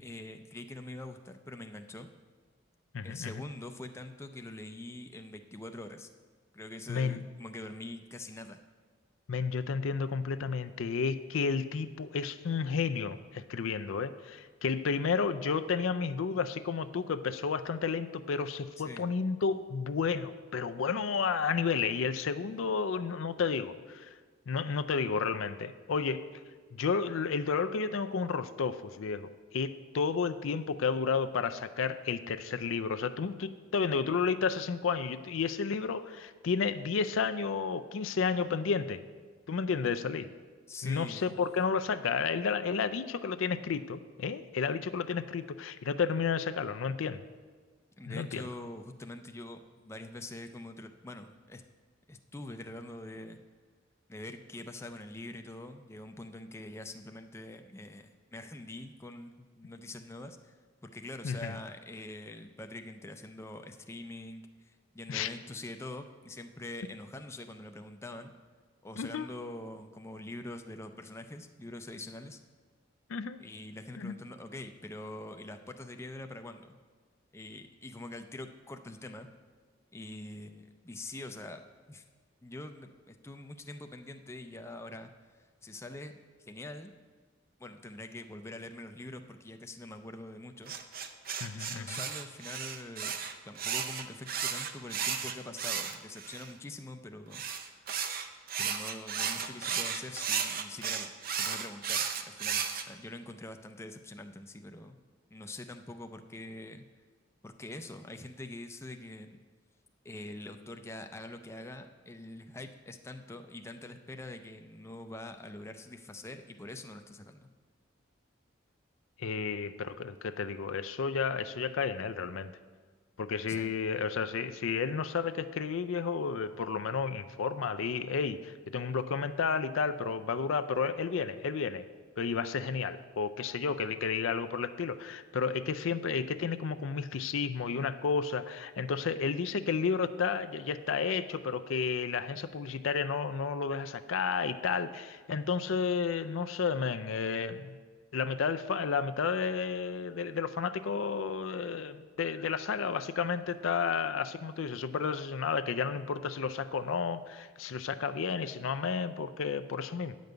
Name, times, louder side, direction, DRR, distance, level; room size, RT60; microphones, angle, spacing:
voice 1, 0.0-2.1 3.0-6.1 6.5-8.6 18.8-19.0 40.7-41.3 48.0-51.6 52.1-53.4 54.1-60.6 60.8-68.3 68.8-72.4 73.4-76.8 77.3-79.3 79.9-82.0 82.4-86.1 86.4-86.9 87.6-90.7 91.5-93.2 93.4-97.9 98.6-105.0 105.3-106.8 107.4-109.4 110.0-117.5 123.5-123.7, left 2 dB, 15° left, 6 dB, 0.4 m, -44 dB
voice 2, 2.9-3.4 6.9-7.2 9.3-24.1 24.5-26.3 26.7-39.0 39.5-40.3 40.8-47.2 48.1-48.4 61.2-61.5 65.1-65.3 69.0-69.3 73.1-73.4 74.0-74.1 91.4-92.0 119.2-122.5 123.2-131.8 132.2-147.8 148.1-160.1, left 5 dB, 85° left, 10 dB, 0.4 m, -32 dB
sound 1, 90.7-96.5 97.3-102.8, right 7 dB, 45° right, 0.6 m, -34 dB
9.4 x 5.3 x 7.8 m, 1.5 s
head